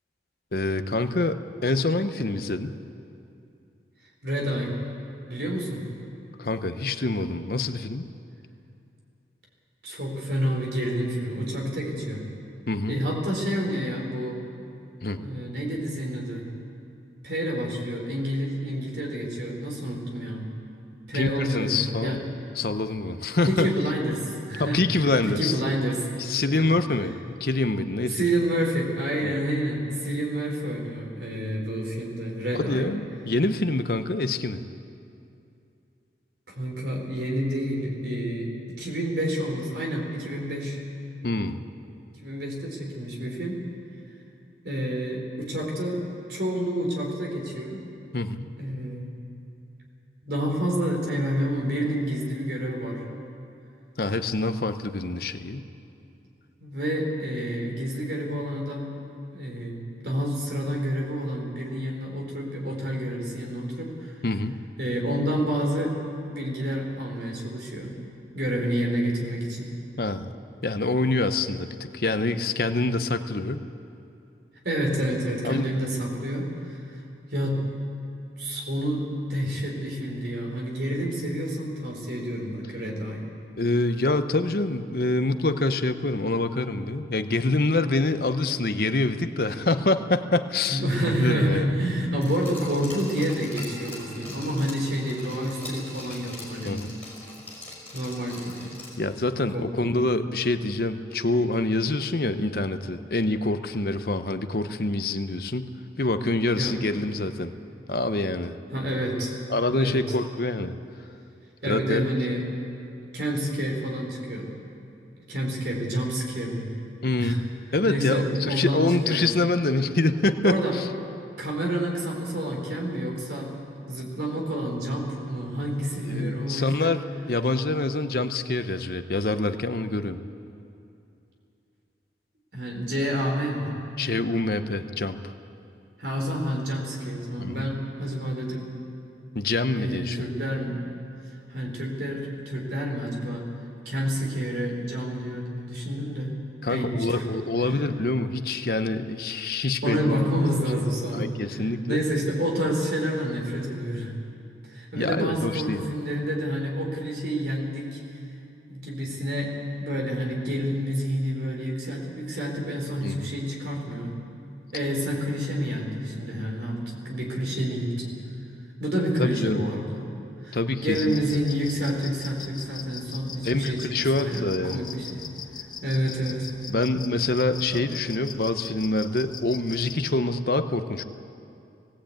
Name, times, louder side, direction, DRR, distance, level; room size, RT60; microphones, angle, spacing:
voice 1, 0.5-2.8 6.4-8.1 12.7-13.0 15.0-15.2 21.1-23.7 24.6-25.6 26.2-28.2 29.2-29.3 32.5-34.6 41.2-41.6 48.1-48.5 54.0-55.7 64.2-64.6 70.0-70.3 70.6-73.7 75.4-75.7 83.6-91.7 96.6-96.9 99.0-107.5 107.9-108.6 109.5-110.7 111.6-112.0 117.0-117.5 117.7-120.9 126.0-130.2 134.0-135.3 137.4-137.7 139.3-140.3 146.6-150.3 150.8-152.0 155.0-155.9 163.0-163.3 169.2-169.6 170.5-171.4 173.4-174.9 176.7-181.0, left 2 dB, 55° left, 10 dB, 0.8 m, -26 dB
voice 2, 4.2-4.7 5.3-5.8 9.8-12.2 12.9-14.4 15.2-16.4 17.2-20.4 21.1-22.2 23.4-26.2 26.5-26.6 28.1-32.9 36.5-40.8 42.2-43.6 44.6-46.0 46.3-47.8 48.6-49.1 50.2-53.0 56.6-58.9 59.3-64.1 64.8-65.9 66.2-67.9 68.3-69.7 74.6-76.8 77.3-77.5 78.4-83.2 90.7-96.8 97.9-98.7 99.5-99.7 106.5-106.7 108.7-109.4 109.8-110.0 111.6-112.4 113.1-114.5 115.3-116.7 117.2-117.3 117.9-119.3 120.4-120.7 121.4-123.5 123.9-126.9 132.5-133.7 136.0-138.7 139.7-140.8 141.5-143.4 143.8-146.3 146.7-147.2 147.6-147.7 149.8-151.3 151.9-154.1 154.7-158.0 158.7-159.5 159.8-164.2 164.7-168.1 168.8-170.0 170.4-175.2 175.8-176.5 177.7-177.8, equal, 75° right, 0 dB, 4.3 m, -29 dB
Glass, 92.2-99.1 99.5-99.6, left 2 dB, 5° left, 4.8 m, -42 dB
sound 1, 170.9-180.1, left 7 dB, 25° left, 1.2 m, -41 dB
18.0 x 17.5 x 8.8 m, 2.6 s
head